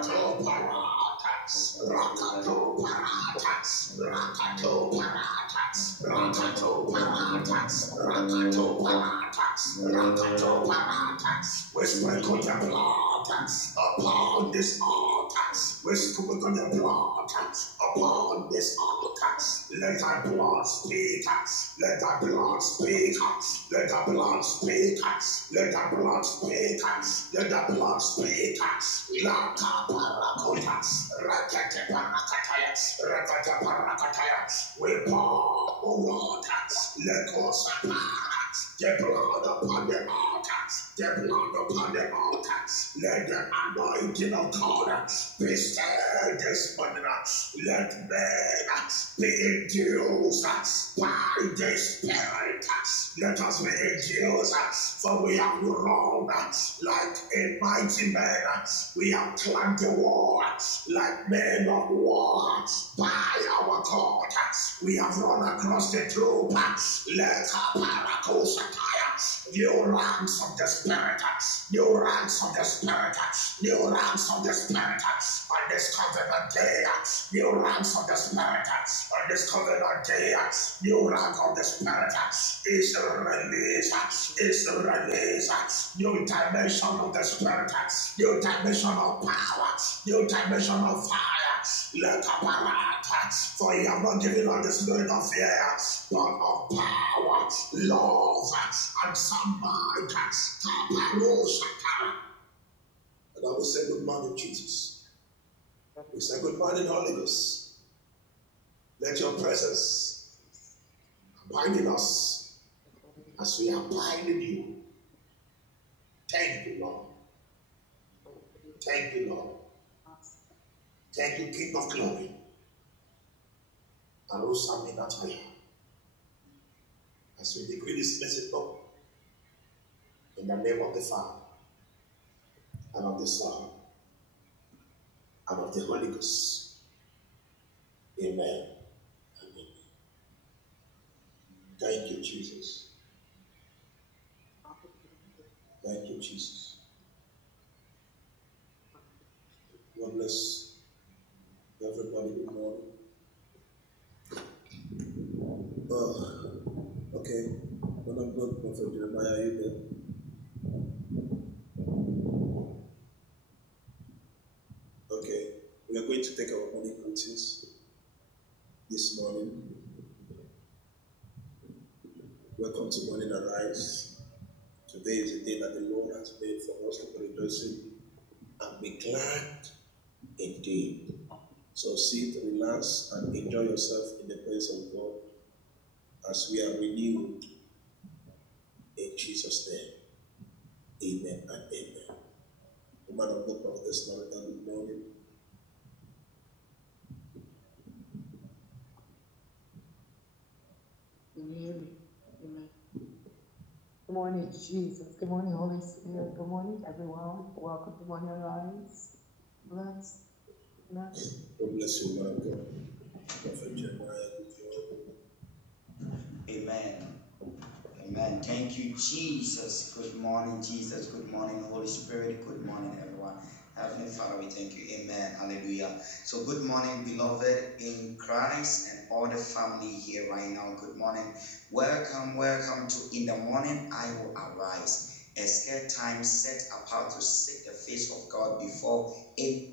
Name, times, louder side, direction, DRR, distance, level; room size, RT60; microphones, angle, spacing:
voice 1, 0.0-102.2 103.3-104.9 106.1-107.6 109.0-110.2 111.4-112.4 113.4-114.7 116.3-117.0 118.8-119.5 121.1-122.3 124.3-125.5 127.4-128.7 130.4-131.3 132.9-133.7 135.5-136.6 138.2-138.6 139.4-139.7 141.7-142.8 145.8-146.7 150.0-150.6 151.8-152.9 154.3-154.4 154.7-159.8 160.6-161.4 161.7-162.7 165.1-165.5 165.9-167.6 168.9-170.0 170.3-170.4 172.6-174.1 174.9-177.8 178.6-179.4 180.4-180.9 181.8-185.1 186.2-187.3 189.0-189.9 191.0-192.0 192.6-192.7 193.1-195.0 198.1-198.2 206.1-206.3 211.1-212.5 213.4-215.0 216.1-216.2 217.4-217.5 218.1-218.2, right 3 dB, 50° right, 6 dB, 0.7 m, -28 dB
voice 2, 1.9-2.5 2.8-3.0 3.9-5.1 5.7-5.9 6.1-9.0 9.7-11.4 11.9-12.5 14.4-14.5 16.0-16.1 20.1-20.5 22.4-22.5 24.3-24.4 26.1-26.2 27.0-27.1 29.7-29.8 30.5-30.6 212.8-212.9 213.2-213.9 216.0-217.1 217.6-239.5, left 1 dB, 90° left, 0 dB, 1.5 m, -33 dB
voice 3, 63.7-64.2 88.9-89.0 106.0-106.1 110.5-110.6 113.0-113.5 118.3-118.7 120.1-120.2 144.6-144.7 181.3-181.4 201.4-201.9 202.4-202.7 204.1-208.8 209.7-210.0 210.9-211.2, left 2 dB, 15° left, 5 dB, 0.4 m, -38 dB
6.7 x 6.4 x 2.9 m, 0.78 s
head